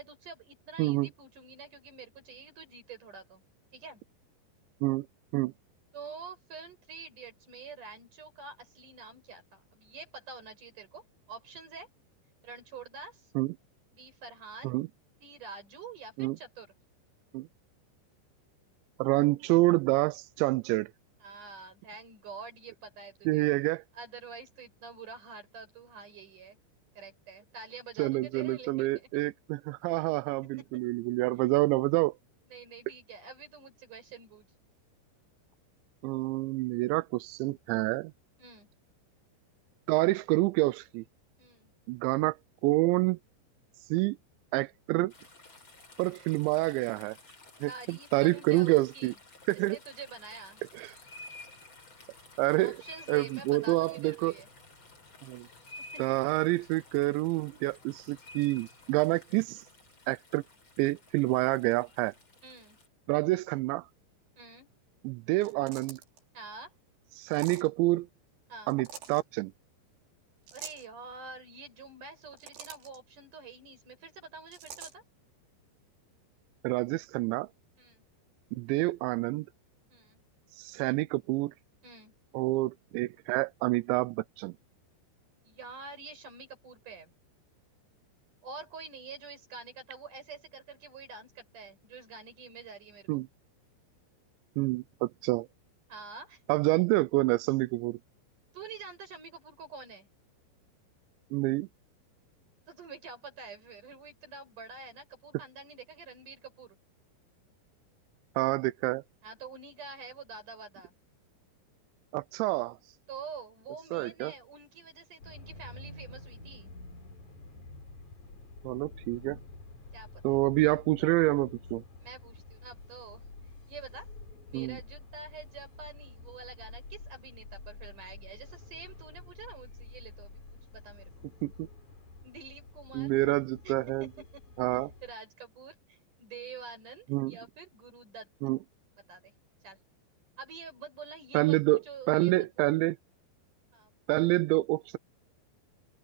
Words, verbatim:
तुझसे अब इतना हम्म, इजी पूछूंगी ना, क्योंकि मेरे को चाहिए कि तू जीते थोड़ा तो। ठीक है। हम्म, हम्म। तो फिल्म थ्री इडियट्स में रैंचो का असली नाम क्या था? अब ये पता होना चाहिए तेरे को। ऑप्शंस है रणछोड़ दास, हम्म, बी फरहान, हम्म, सी राजू, या फिर हम्म, चतुर। हम्म। रणछोड़ दास चांचड़। हाँ, थैंक गॉड ये पता है तुझे। यही है क्या? अदरवाइज तो इतना बुरा हारता तू। हाँ यही है, करेक्ट है। तालियां बजा दूं चलो, क्या चलो, तेरे चलो, ए- लिए? एक। हाँ, हाँ, हाँ, बिल्कुल, बिल्कुल यार, बजाओ ना, बजाओ। नहीं नहीं ठीक है, अभी तो मुझसे क्वेश्चन पूछ। हम्म, मेरा क्वेश्चन है। हम्म। तारीफ करूं क्या उसकी? हम्म। गाना कौन सी एक्टर पर फिल्माया गया है? तारीफ तारीफ करूं क्या करूं क्या उसकी, उसकी? जिसने तुझे बनाया? अरे, ऑप्शंस दे, अब मैं वो बता तो आप दूंगी तेरे को देखो। ये। तारीफ करूं क्या उसकी? गाना किस एक्टर पे फिल्माया गया है? हम्म। राजेश खन्ना, हम्म। देव आनंद, हाँ। सैनी कपूर, हाँ। अमिताभ बच्चन। अरे यार, ये जो मैं सोच रही थी ना वो ऑप्शन तो है ही नहीं इसमें। फिर से बता, मुझे फिर से बता। राजेश खन्ना, हम्म। देव आनंद, हम्म। सैनी कपूर, हम्म। और एक है अमिताभ बच्चन। यार ये शम्मी कपूर पे है। और कोई नहीं है जो इस गाने का था। वो ऐसे ऐसे कर करके वही डांस करता है जो इस गाने की इमेज आ रही है मेरे को। हम्म, हम्म, अच्छा। हाँ। आप जानते हो कौन है सन्नी कपूर? तू नहीं जानता शम्मी कपूर को कौन है? नहीं। तो तुम्हें क्या पता है फिर? वो इतना बड़ा है ना, कपूर खानदान नहीं देखा कि रणबीर कपूर? हाँ, देखा है। हाँ, तो उन्हीं का है वो दादा वादा। अच्छा। तो वो ऐसा है मेन क्या? है, उनकी वजह से तो इनकी फैमिली फेमस हुई थी। चलो, ठीक है। क्या तो पता है। अभी आप पूछ रहे हो या मैं पूछूं? मैं पूछती हूँ ना अब तो। ये बता, मेरा हम्म, जूता है जापानी वो वाला गाना किस अभिनेता पर फिल्माया गया है? जैसे सेम तूने पूछा ना मुझसे, ये ले तो अभी पूछ, बता मेरे को। दिलीप कुमार, मेरा जूता है। हाँ। राज कपूर, देव आनंद, हम्म, या फिर गुरुदत्त। हम्म। बता दे। चल, अभी ये मत बोलना, ये पहले मत दो पूछो, ये पहले मत। पहले हाँ। पहले दो ऑप्शन।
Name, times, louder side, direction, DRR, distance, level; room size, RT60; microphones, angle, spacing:
voice 1, 0.0-3.4 3.7-4.0 5.9-11.9 12.4-13.3 13.9-14.8 15.2-16.7 21.2-23.5 23.9-26.6 27.0-29.1 32.5-34.5 38.4-38.7 41.4-41.7 47.7-49.2 49.7-50.6 52.6-54.5 55.9-56.0 62.4-62.8 64.4-64.7 66.3-66.7 68.5-68.7 70.5-75.0 77.8-78.0 79.9-80.2 81.8-82.1 85.4-87.1 88.4-93.2 95.9-96.4 98.5-100.1 102.7-106.8 109.2-110.9 113.1-116.7 119.9-120.4 122.0-123.3 123.7-124.1 124.5-131.1 132.2-133.1 133.6-133.7 135.0-138.3 139.1-139.3 139.6-139.8 140.4-142.5 143.7-143.9 144.2-144.3, right 4 dB, 45° right, 7.8 m, -47 dB
voice 2, 0.8-1.1 4.8-5.1 5.3-5.5 13.4-13.5 14.6-14.9 16.2-16.4 17.3-17.5 19.0-20.9 23.3-23.8 28.0-32.2 36.0-38.1 39.9-41.0 41.9-42.4 42.6-43.2 43.9-44.2 44.5-45.1 46.0-47.2 47.6-49.1 49.5-49.8 50.7-51.0 52.4-52.8 53.1-54.3 55.2-55.5 56.0-59.6 60.1-60.4 60.8-62.1 63.1-63.9 65.0-66.0 67.1-68.1 68.7-69.5 76.6-77.5 78.5-79.5 80.5-81.5 82.3-84.5 93.1-93.3 94.6-95.5 96.5-98.0 101.3-101.7 108.4-109.0 112.1-112.8 113.9-114.3 118.6-119.4 120.2-121.8 124.5-124.8 131.4-131.7 132.9-134.1 134.6-134.9 137.1-137.4 138.4-138.6 141.3-141.8 142.1-143.0 144.1-145.0, right 20 dB, 90° right, 2.9 m, -27 dB
sound 1, 45.1-62.9, left 2 dB, 25° left, 6.6 m, -53 dB
sound 2, 65.4-66.2 67.3-67.7 68.7-69.2 70.5-70.9 72.1-73.0 74.5-74.9, right 8 dB, 65° right, 5.7 m, -45 dB
sound 3, 115.2-135.1, left 2 dB, 40° left, 8.0 m, -49 dB
open air
omnidirectional pair, 5.1 m